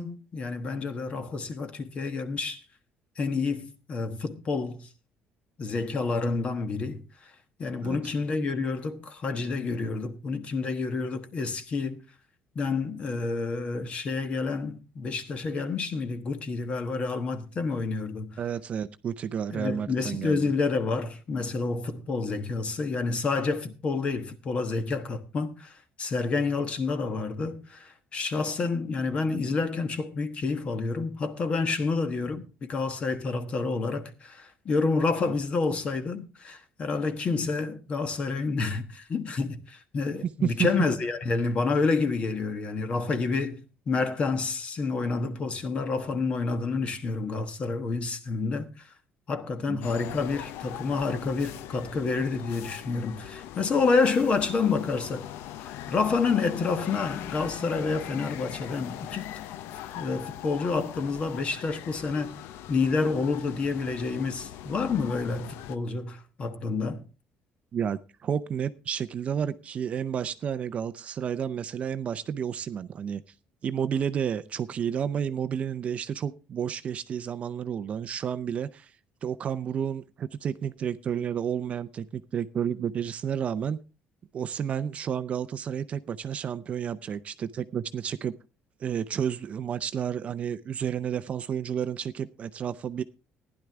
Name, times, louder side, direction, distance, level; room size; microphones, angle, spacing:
voice 1, 0.0-2.6 3.2-4.9 5.6-7.3 7.6-12.0 12.5-18.4 19.5-48.9 49.3-55.2 55.6-59.3 59.9-62.4 62.7-67.1, left 4 dB, 30° left, 1.2 m, -29 dB
voice 2, 7.8-8.1 18.4-20.4 40.4-40.7 49.7-49.8 67.7-73.2 73.6-78.9 79.2-83.8 84.3-88.4 88.8-93.0, right 8 dB, 35° right, 0.5 m, -31 dB
sound 1, 49.8-65.8, left 12 dB, 90° left, 0.7 m, -41 dB
15.5 x 10.5 x 3.5 m
cardioid pair, 175°, 4 cm